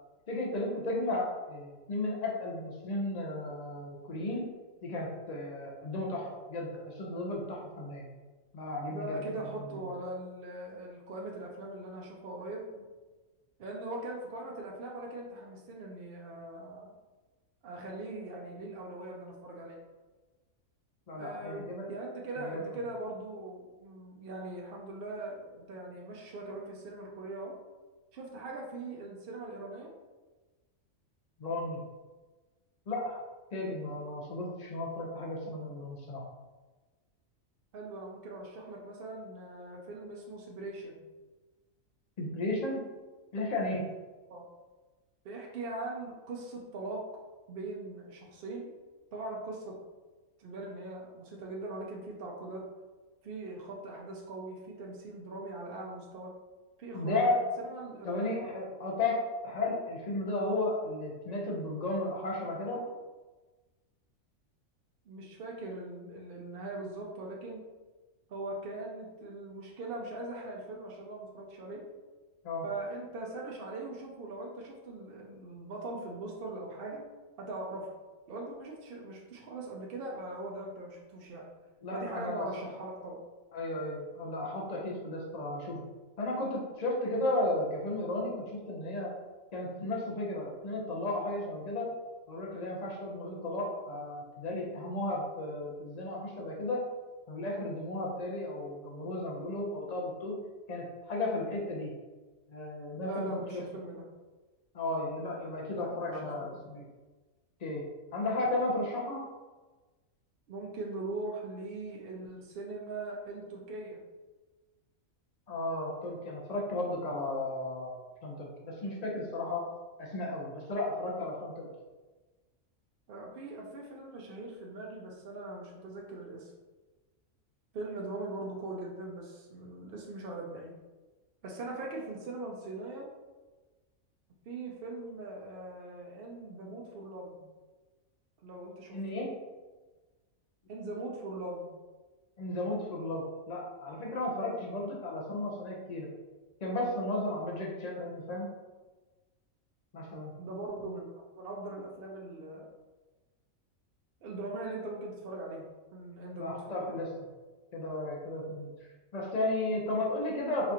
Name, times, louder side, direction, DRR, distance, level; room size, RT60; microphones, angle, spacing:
voice 1, 0.3-4.5 4.8-8.1 8.5-9.8 21.1-21.9 22.4-22.6 31.4-31.9 32.9-33.2 33.5-36.2 42.2-42.8 43.3-43.9 56.9-57.4 58.0-62.9 72.4-72.6 81.8-82.5 83.5-85.8 86.2-89.1 89.5-91.9 92.3-96.8 97.3-100.4 100.7-101.9 102.5-103.6 104.7-106.8 107.6-107.9 108.1-109.2 115.5-119.6 120.0-121.7 138.9-139.4 142.4-146.1 146.6-148.5 149.9-150.3 156.4-157.3 157.7-158.8 159.1-160.7, left 2 dB, 50° left, -1 dB, 0.5 m, -34 dB
voice 2, 8.9-12.7 13.6-16.9 17.6-19.8 21.2-27.5 28.1-29.9 37.7-41.0 44.3-44.5 45.2-47.0 47.5-48.7 49.1-49.8 50.4-52.6 53.2-56.3 56.8-57.3 57.6-58.5 65.1-67.6 68.3-71.8 72.6-77.0 77.4-77.9 78.3-81.4 81.9-83.2 103.0-104.0 105.7-106.5 110.5-114.0 123.1-126.5 127.7-130.7 131.4-133.1 134.5-137.4 138.4-139.0 140.7-141.7 144.4-144.6 150.4-152.6 154.2-155.6 155.9-157.0, right 2 dB, 60° right, -2 dB, 0.6 m, -41 dB
4.1 x 2.4 x 2.8 m, 1.2 s
omnidirectional pair, 1.4 m